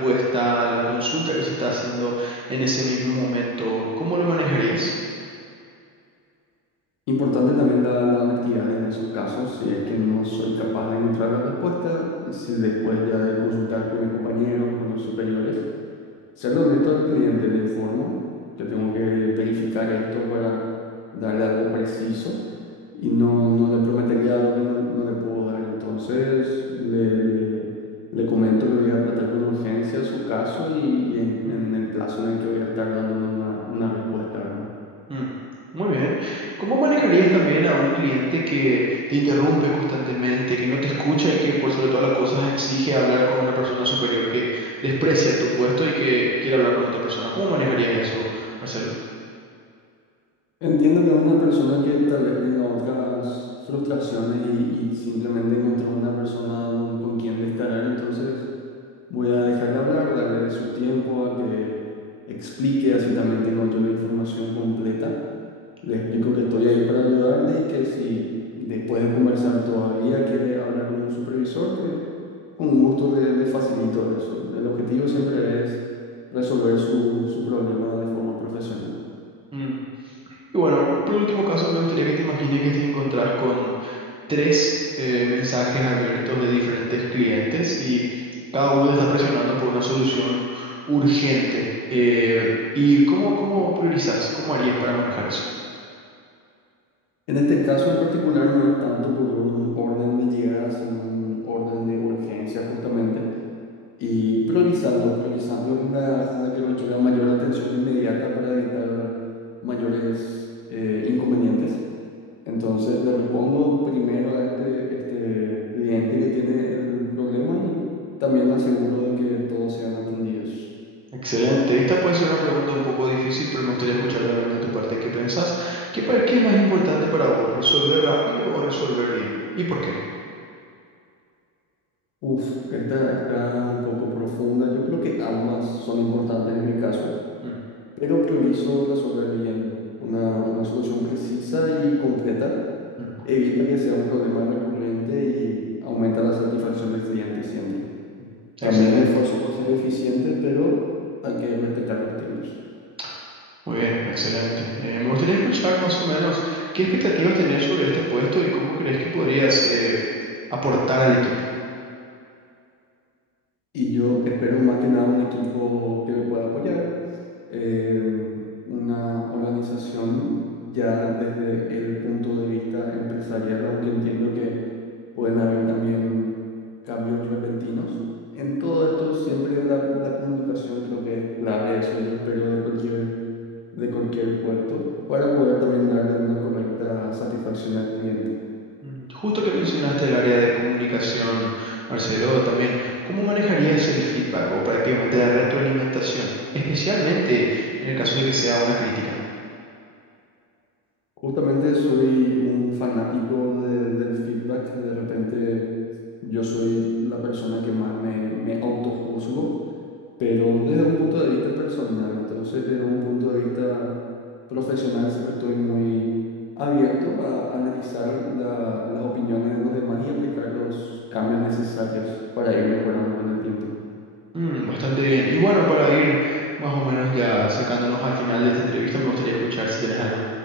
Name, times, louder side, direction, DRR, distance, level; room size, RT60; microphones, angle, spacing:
voice 1, 0.0-4.9 9.8-9.9 31.4-31.6 35.1-35.3 35.7-48.9 79.5-79.8 80.5-84.0 84.3-88.2 88.5-95.4 121.2-130.0 137.4-137.6 143.0-143.1 148.2-148.3 148.6-149.1 153.7-160.0 160.5-161.5 188.8-199.2 224.3-230.2, right 1 dB, 15° right, -4 dB, 0.8 m, -21 dB
voice 2, 7.1-15.6 16.4-18.2 18.6-20.6 21.1-22.4 22.9-27.7 28.1-34.6 50.6-58.4 59.1-61.8 62.3-65.2 65.8-68.3 68.6-72.0 72.6-75.8 76.3-78.9 97.3-103.3 104.0-109.1 109.6-110.4 110.7-111.8 112.5-117.9 118.2-120.7 132.2-137.1 138.0-142.6 143.2-147.8 148.6-150.8 151.2-152.5 163.7-167.0 167.5-174.6 175.2-176.3 176.9-177.9 178.3-183.1 183.8-188.3 201.2-205.7 206.2-209.5 210.2-213.9 214.5-216.1 216.6-223.7, left 2 dB, 75° left, -2 dB, 1.3 m, -23 dB
7.1 x 5.7 x 2.7 m, 2.4 s
cardioid pair, 145°, 43 cm